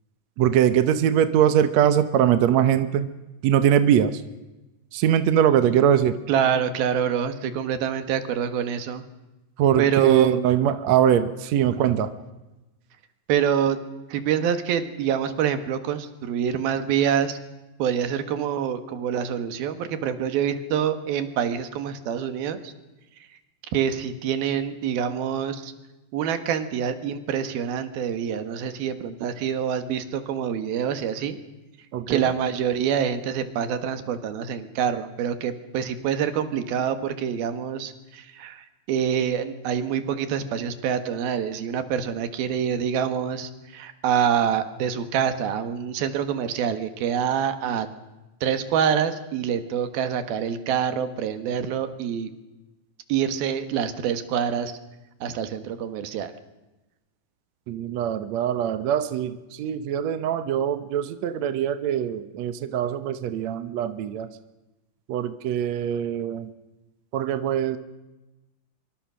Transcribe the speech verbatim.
Porque ¿de qué te sirve tú hacer casas para meter más gente y no tienes vías? ¿Sí me entiendes lo que te quiero decir? Claro, claro, bro, estoy completamente de acuerdo con eso. Porque Pero, no hay más... A ver, sí, me cuenta. pero, ¿tú piensas que, digamos, por ejemplo, construir más vías podría ser como, como la solución? Porque, por ejemplo, yo he visto en países como Estados Unidos que sí tienen, digamos, una cantidad impresionante de vías. No sé si de pronto has sido, has visto como videos y así, Ok. que la mayoría de gente se pasa transportándose en carro, pero que pues sí puede ser complicado porque, digamos, eh, hay muy poquitos espacios peatonales y una persona quiere ir, digamos, a, de su casa a un centro comercial que queda a tres cuadras y le toca sacar el carro, prenderlo y irse las tres cuadras hasta el centro comercial. Sí, la verdad, la verdad, sí, sí, fíjate, no, yo, yo sí te creería que en ese caso pues serían las vías, porque, porque pues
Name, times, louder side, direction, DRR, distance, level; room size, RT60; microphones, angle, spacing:
voice 1, 0.4-3.1 3.4-4.2 4.9-6.2 9.6-12.1 31.9-32.3 57.7-64.3 65.1-66.5 67.1-67.8, right 9 dB, 65° right, 11 dB, 1.8 m, -22 dB
voice 2, 6.3-9.0 9.8-10.4 13.3-13.8 14.1-17.4 17.8-22.7 23.7-25.7 26.1-31.4 32.1-47.9 48.4-52.3 53.1-54.7 55.2-56.3, right 8 dB, 85° right, 10 dB, 3.5 m, -26 dB
25.0 x 24.0 x 6.3 m, 1.1 s
omnidirectional pair, 4.2 m